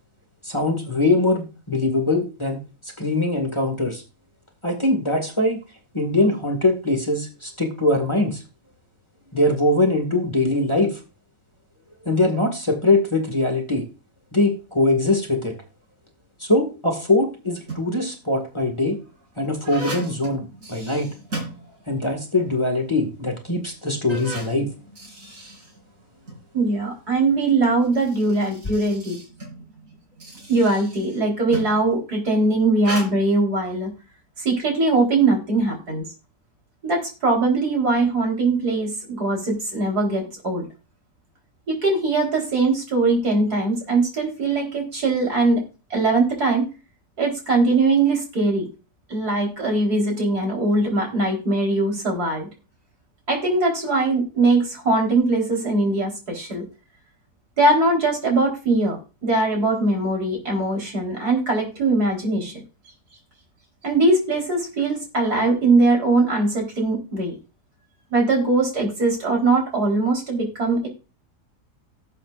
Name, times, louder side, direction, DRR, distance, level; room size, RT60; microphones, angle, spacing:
voice 1, 0.4-2.6 3.0-4.0 4.6-5.6 5.9-8.4 9.3-11.0 12.1-13.9 14.3-15.6 16.4-19.0 19.4-21.1 21.9-24.7, left 2 dB, 20° left, 3 dB, 2.0 m, -22 dB
sound 1, 17.4-18.1 18.8-22.2 22.5-22.6 23.3-23.4 23.9-26.4 27.6-31.9 32.8-33.1, right 2 dB, 55° right, 3.3 m, -37 dB
voice 2, 26.5-29.2 30.5-33.9 34.4-36.0 36.8-40.7 41.7-45.6 45.9-46.7 47.2-48.7 49.1-52.5 53.3-56.7 57.6-62.5 63.8-67.4 68.1-70.9, right 2 dB, 80° right, 0 dB, 4.5 m, -21 dB
18.0 x 7.9 x 2.5 m, 0.32 s
omnidirectional pair, 1.6 m